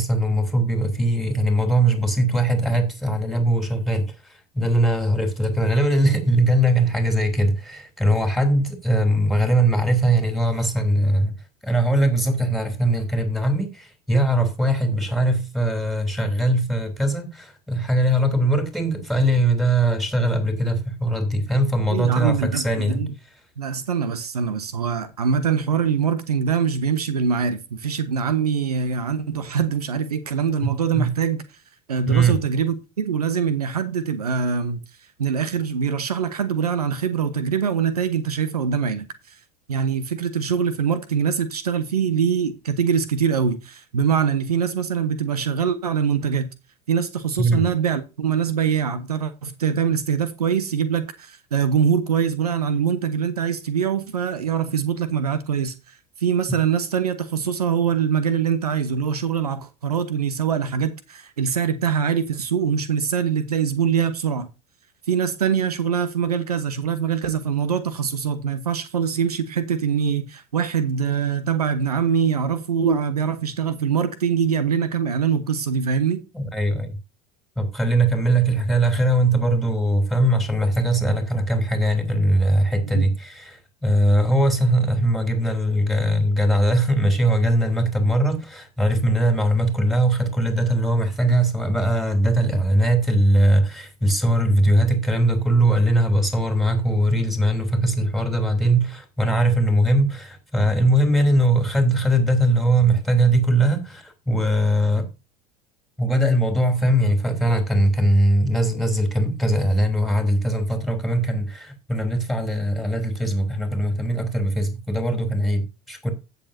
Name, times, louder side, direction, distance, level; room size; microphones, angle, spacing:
voice 1, 0.0-11.3 11.6-23.0 30.6-31.1 32.0-32.4 47.4-47.6 76.3-77.0 77.6-105.1 106.0-116.1, right 1 dB, ahead, 3.2 m, -20 dB
voice 2, 21.9-23.1 23.6-31.4 31.9-34.8 35.2-39.4 39.7-46.5 46.9-55.7 56.2-64.5 65.1-76.2 82.9-83.0, right 7 dB, 75° right, 0.9 m, -23 dB
16.0 x 6.9 x 2.7 m
figure-of-eight pair, 70°, 20 cm